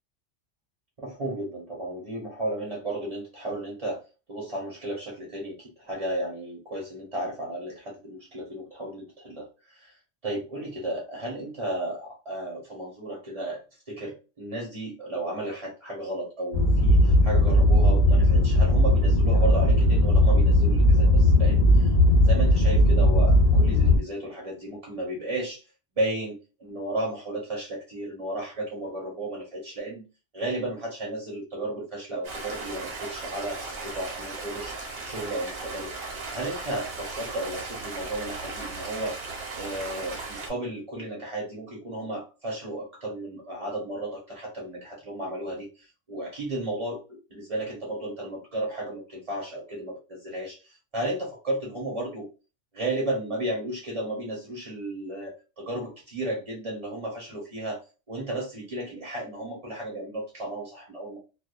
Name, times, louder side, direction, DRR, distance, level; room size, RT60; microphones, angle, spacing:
voice 1, 1.0-4.0 4.3-10.0 10.2-13.6 13.9-21.9 22.2-25.6 26.0-30.0 30.3-35.9 36.3-47.0 47.3-52.3 52.7-57.8 58.1-61.2, right 1 dB, 35° right, -3 dB, 0.8 m, -34 dB
sound 1, 16.5-24.0, left 1 dB, 45° left, 1.0 m, -18 dB
Stream, 32.2-40.5, right 3 dB, 70° right, 1.0 m, -37 dB
2.4 x 2.3 x 2.2 m, 0.32 s
omnidirectional pair, 1.3 m